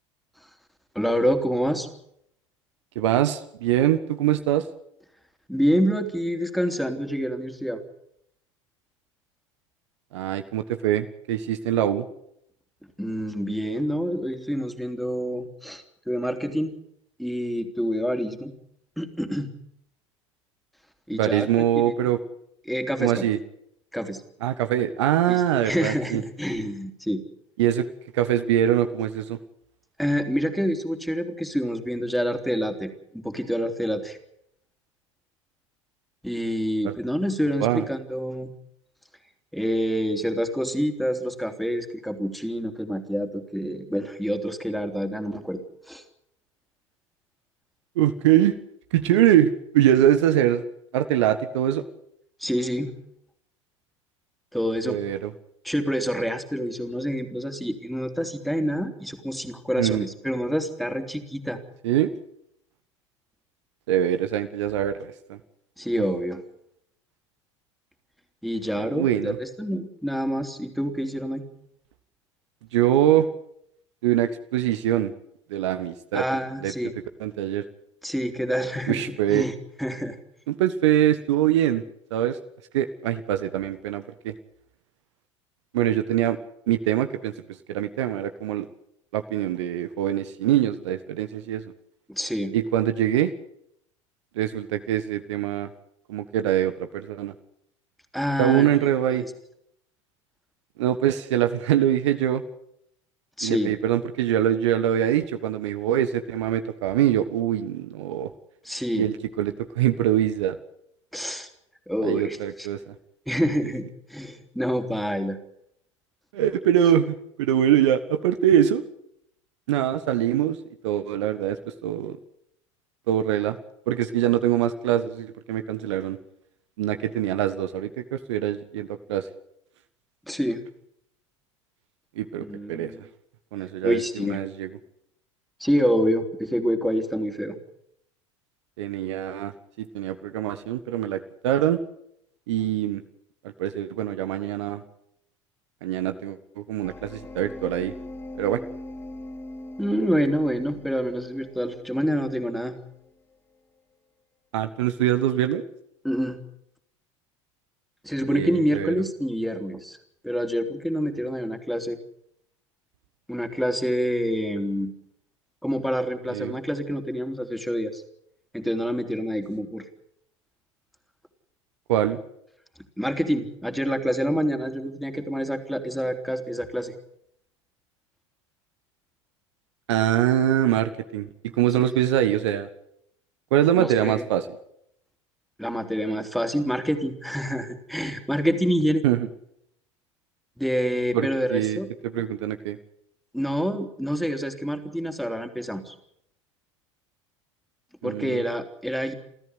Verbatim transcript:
Hola, bro, ¿cómo vas? ¿Qué más? Bien, ¿tú cómo estás? Bien, bro, aquí descansando, llegué a la universidad. Ay, ¿cómo te fue? ¿Qué hiciste en la U? Mm, bien, ¿no? Hoy estuvimos viendo, tuve marketing y tuve barismo. Y ya, Barismo, tranquilito. pero Eh, ¿cómo cafés, cafés, así? cafés. Ah, café. Ah, ¿Listo? ¿verdad? Sí. Sí. ¿Y eso qué cafés vieron o cómo es eso? Eh, mira que hoy estuvo chévere porque estuvimos viendo ya el arte del latte, un poquito del arte del latte. Y pues no, nos estuvieron Ah, explicando eh, ciertas cositas, los cafés, que el capuchino, que el macchiato, que, bueno, y otros que la verdad ya no me acuerdo. ok, qué chévere. Pues ya sabes hacer arte latte y todo eso. Sí, sí, todo eso. Severo. Che, el profesor re áspero hizo unos ejemplos así. En una tacita de nada hizo como cinco Mm, corazones, pero una tacita re chiquita. ¿sí? Severo, esa gente ya sabe el resto. Sí, obvio. Y ya, Ah, bro, del bueno. resto no, nada más. ¿Y tú qué hicieron hoy? Yo tuve una exposición de la amistad Ah, de que te sí, conté ayer. sí, ¿qué tal? Uy, fue. No, pues fue, estuvo bien, ¿sabes? Es que, ay, pasé también pena porque, bueno, yo tenía mi tema, que pensé pues que era mi tema, era como l- la opinión de jóvenes y niños, las experiencias y eso. Y Sí. cuando llegué, resulta que ese tema como que era de otra persona. Estaba Ah, un ¿y enredo ahí. entonces? No, pues si a la final lo dije yo y le pedí Sí, perdón porque yo ya lo, yo ya lo había dicho. Cuando me dijo, "Oh, ese tema me tocaba a mí", yo, uy, no. Y el sí. chico le tocó improvisar. Hay Uy. otra cosa. No, baila. Eh, pero, pero bueno, ya, aparte de eso, nada, salimos y todo, la verdad, después todo, todo rela, porque es que ya no tengo más clases, y porque me cancelaron una que tenía a las dos, ahorita que estuviera yendo a clase, Sí. y pero qué Mm. pereza, con eso ya Uy, de una vez sí. llego. Sí, obvio. Ese hueco ahí está muy feo. Tenía, sí, tenía programación, pero me la quitaron, y al parecer, bueno, ya mañana, mañana tengo como una clasecita virtual ahí, pero bueno, Mm, bueno, bueno, pero al menos es virtual. Yo mañana no tengo nada. ah, ¿tú no estudias los viernes? Mm, mm. Se supone que ni Bien, severo. miércoles ni viernes. Pero ayer, ¿por qué no metieron ahí una clase? Una clase de, mm, como para reemplazar una clase que no teníamos hace ocho días. Entonces no la metieron ahí como por ¿Cuál? marketing. Ayer la clase de la mañana yo no tenía que tomar esa, cla- esa, cas- esa clase. Ah, marketing. ¿Y cómo son los quizzes ahí? O sea, ¿cuál es la No materia sé. más fácil? La materia más fácil, marketing. Marketing y higiene. De, pero de resto, Porque te preguntan a qué. no, no sé, o sea, es que marketing hasta ahora la empezamos. Porque Mm, era, era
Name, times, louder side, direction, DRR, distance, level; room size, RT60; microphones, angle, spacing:
voice 1, 0.9-1.9 5.5-7.8 13.0-16.7 17.2-18.5 19.0-19.5 21.1-21.9 22.7-23.3 23.9-24.2 25.3-27.2 30.0-34.2 36.2-38.5 39.5-45.6 45.9-46.0 52.4-52.9 54.5-55.0 55.6-61.6 65.8-66.4 68.4-71.4 76.1-76.9 78.0-80.1 92.1-92.5 98.1-98.7 99.2-99.3 103.4-103.7 108.6-109.1 111.1-111.5 111.9-112.7 113.3-115.4 130.3-130.6 132.4-133.0 133.8-134.4 135.6-137.6 149.8-152.7 156.0-156.4 158.0-160.0 160.2-162.0 163.3-164.9 165.6-168.0 168.5-169.8 173.0-176.9 181.8-181.9 183.7-184.2 185.6-189.0 190.6-191.9 193.3-195.9 198.0-199.1, equal, ahead, 6 dB, 3.2 m, -27 dB
voice 2, 2.9-4.7 10.1-12.1 21.1-22.2 23.0-23.4 24.4-26.2 27.6-27.9 28.1-29.4 36.8-36.9 37.6-37.8 47.9-48.5 48.9-50.6 50.9-51.8 54.8-55.3 59.8-60.0 61.8-62.2 63.9-65.4 68.8-69.4 72.7-73.3 74.0-75.1 75.5-76.2 76.6-76.7 77.2-77.6 78.9-79.5 80.5-81.8 82.1-82.4 82.7-84.3 85.7-86.4 86.7-87.3 87.7-88.7 89.1-91.7 92.5-93.3 94.3-95.7 96.1-97.3 98.4-99.2 100.8-102.4 103.4-108.3 108.9-110.6 112.0-112.9 116.3-118.8 119.7-120.6 120.8-121.6 121.8-122.2 123.1-123.6 123.9-126.2 126.8-129.3 132.2-132.9 133.5-134.7 138.8-139.5 139.8-141.8 142.5-143.0 143.6-144.8 145.8-147.9 148.4-148.6 154.5-155.6 158.3-158.9 166.3-166.6 171.9-172.2 179.9-181.3 181.6-182.7 183.5-184.5 189.0-189.3 191.1-192.8 198.0-198.4, right 11 dB, 65° right, 9 dB, 1.4 m, -23 dB
sound 1, 146.8-153.3, left 1 dB, 15° left, 3.3 m, -42 dB
28.5 x 14.0 x 8.2 m, 0.75 s
figure-of-eight pair, 75°, 16 cm